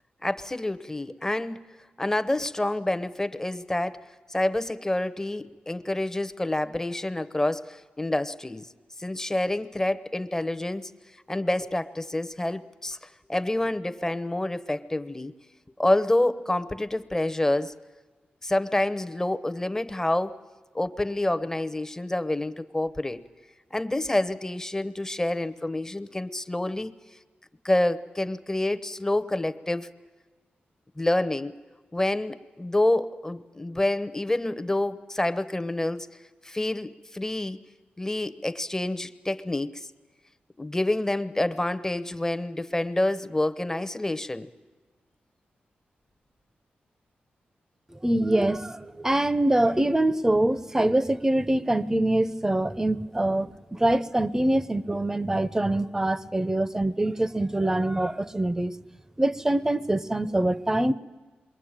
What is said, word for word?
Absolutely. And another strong benefit is that cybersecurity encourages collaboration across industries, since sharing threat intelligence and best practices helps everyone defend more effectively. Although competitive pressures sometimes low, limit how openly organizations are willing to cooperate. And this hesitation to share information can slowly c- can create slow collective learning when though when even though cyber criminals feel freely exchange techniques, giving them advantage when defenders work in isolation. Yes, and uh, even so, cybersecurity continuous uh, im- uh, drives continuous improvement by turning past failures and breaches into learning opportunities, which strengthens systems over time.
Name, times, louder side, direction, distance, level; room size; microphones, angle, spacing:
voice 1, 0.2-1.6 2.0-4.0 4.3-8.7 9.0-10.9 11.3-15.3 15.8-17.7 18.4-20.4 20.7-23.2 23.7-26.9 27.6-29.9 31.0-31.5 31.9-36.1 36.4-37.6 38.0-39.9 40.6-44.5, left 1 dB, 15° left, 0.9 m, -27 dB
voice 2, 48.0-58.8 59.2-60.9, right 1 dB, 15° right, 0.8 m, -24 dB
27.0 x 22.0 x 9.0 m
cardioid pair, 85°, 4 cm